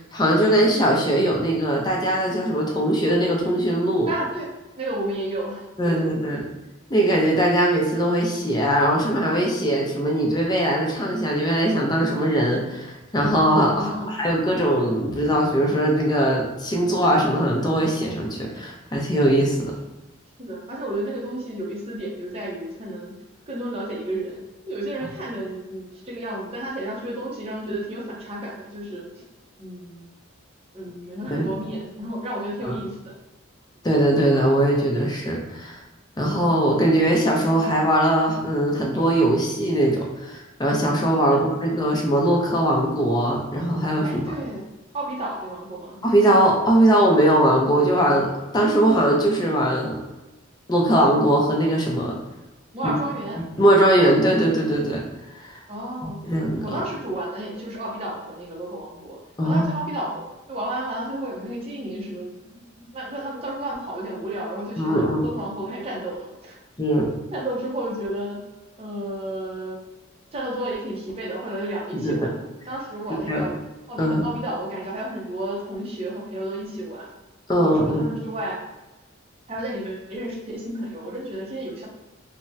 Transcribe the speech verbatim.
好像就跟小学有那个大家的叫什么同学的那个通讯录。啊，对，那个我们也有。对对对，那感觉大家每次都会写啊，然后上面还会写什么你对未来的畅想，你未来想当什么人，然后还有各种不知道，比如说那个星座啊什么的都会写上去，还挺有意思的。是的，而且我觉得那个东西有意思的点就在于它能更多了解一个人。有些人看着你是这个样子，但他写上去的东西让人觉得挺有反差感的，就是嗯嗯人很多面，然后让我觉得挺有意思的。对的对的，我也觉得是。然后我感觉小时候还玩了嗯很多游戏那种，然后小时候玩过那个什么洛克王国，然后还有什哎，么对，奥比岛你玩过吗？奥比岛奥比岛我没有玩过，我就玩当时我好像就是玩洛克王国和那个什么摩尔庄园。摩尔庄园，对对对对对。哦，我当时主玩的也就是奥比岛和那个洛克王国，我当时在奥比岛就玩完，完了最后有那个经营什么乱乱到处乱跑有点无聊，然后就去洛洛克王国开始战斗。嗯。战斗之后觉得呃战斗多了也挺疲惫的，后来就两个一起玩。当时玩那个奥比奥比岛，我感觉还有很多同学和朋友都一起玩。除了他们之外，还有在里面认识一些新朋友，我真觉得这些游戏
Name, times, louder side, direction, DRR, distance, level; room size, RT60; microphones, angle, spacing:
voice 1, 0.0-4.1 5.8-6.4 6.9-19.7 31.3-31.5 32.6-32.8 33.8-35.7 36.2-44.2 46.0-50.0 50.7-52.2 52.8-52.9 53.6-55.0 55.4-55.6 56.0-56.8 59.4-59.7 64.8-65.3 66.8-67.1 72.0-72.2 73.3-73.5 74.0-74.3 77.5-78.0, right 1 dB, 20° left, -1 dB, 0.5 m, -20 dB
voice 2, 4.1-4.5 4.8-6.1 13.7-14.1 20.4-23.1 23.5-29.1 29.6-30.1 30.7-33.1 41.3-41.4 44.0-46.0 52.7-53.4 55.7-56.3 56.6-62.4 62.9-66.6 67.3-68.4 68.8-69.8 70.3-72.3 72.7-73.6 73.9-77.1 77.6-78.6 79.5-81.9, right 1 dB, 30° right, -4 dB, 0.5 m, -32 dB
3.3 x 2.0 x 2.7 m, 1.1 s
head